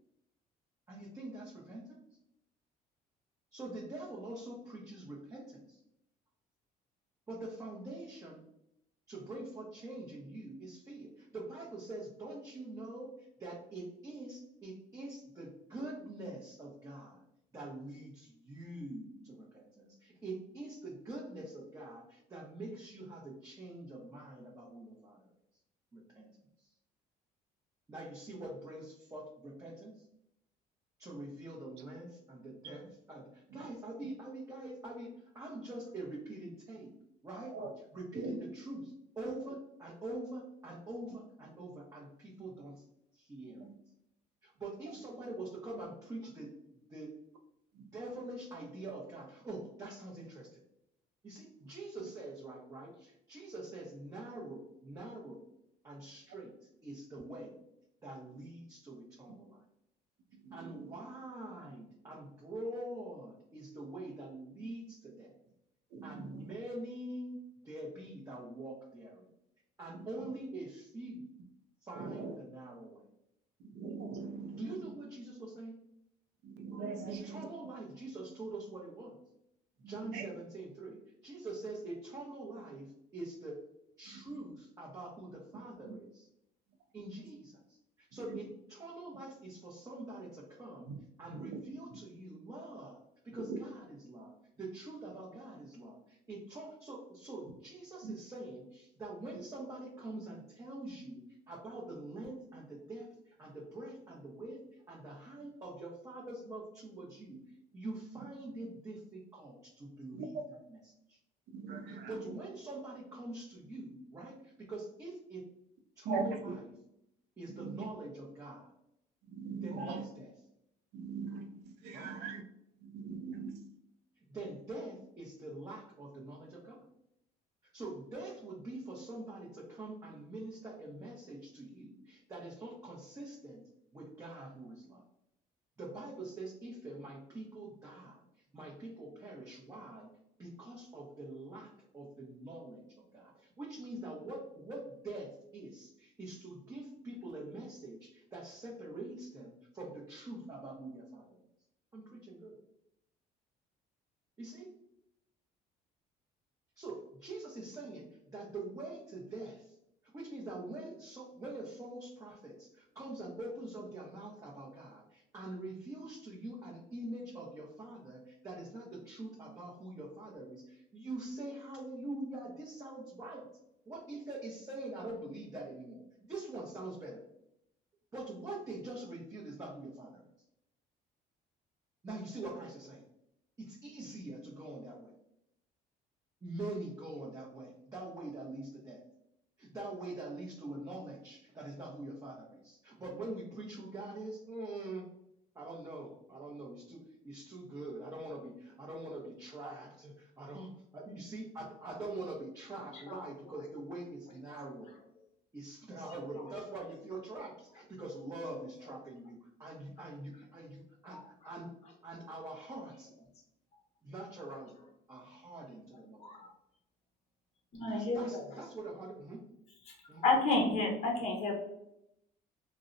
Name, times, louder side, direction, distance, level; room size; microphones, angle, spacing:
voice 1, 0.9-2.0 3.5-5.8 7.3-8.4 9.1-17.2 17.5-25.3 25.9-26.3 26.6-26.7 27.9-30.1 31.0-32.8 33.1-36.9 37.2-37.5 37.9-42.8 43.1-43.7 44.4-46.5 46.9-47.1 47.8-50.6 51.2-55.4 55.8-57.5 58.0-59.6 60.5-65.3 66.0-67.4 67.6-69.3 69.8-71.3 71.8-73.1 74.4-75.7 77.1-79.2 79.8-83.6 84.0-86.3 86.9-90.9 91.2-110.4 111.1-111.2 111.9-115.4 116.0-116.5 117.4-118.7 119.6-120.3 121.9-122.1 124.3-126.8 127.7-133.6 133.9-135.0 135.8-138.2 138.5-140.1 140.4-151.4 151.9-152.6 154.4-154.7 156.8-159.7 160.1-173.5 173.9-177.2 178.1-180.2 182.0-183.0 183.6-185.1 186.4-189.0 189.6-195.0 195.5-204.9 205.5-211.7 212.0-213.1 214.0-214.8 215.1-216.2 217.9-219.5 220.1-220.3, right 2 dB, 20° right, 0.6 m, -45 dB
voice 2, 60.3-61.0 65.9-66.5 69.9-70.3 71.9-72.4 73.7-74.9 76.4-77.5 79.8-80.3 84.1-84.4 85.8-85.9 87.0-87.1 88.1-88.4 90.9-91.0 91.3-91.6 93.4-93.6 98.0-98.1 110.1-110.3 111.5-112.4 116.0-116.6 117.5-117.9 119.3-120.1 120.9-122.4 122.8-123.6, right 4 dB, 85° right, 0.5 m, -42 dB
voice 3, 202.9-203.3 203.6-203.7 208.8-208.9 211.1-211.2 216.2-216.5 217.7-218.6 219.8-219.9 220.2-221.6, left 2 dB, 40° left, 0.5 m, -32 dB
2.6 x 2.0 x 2.4 m
cardioid pair, 110°, 17 cm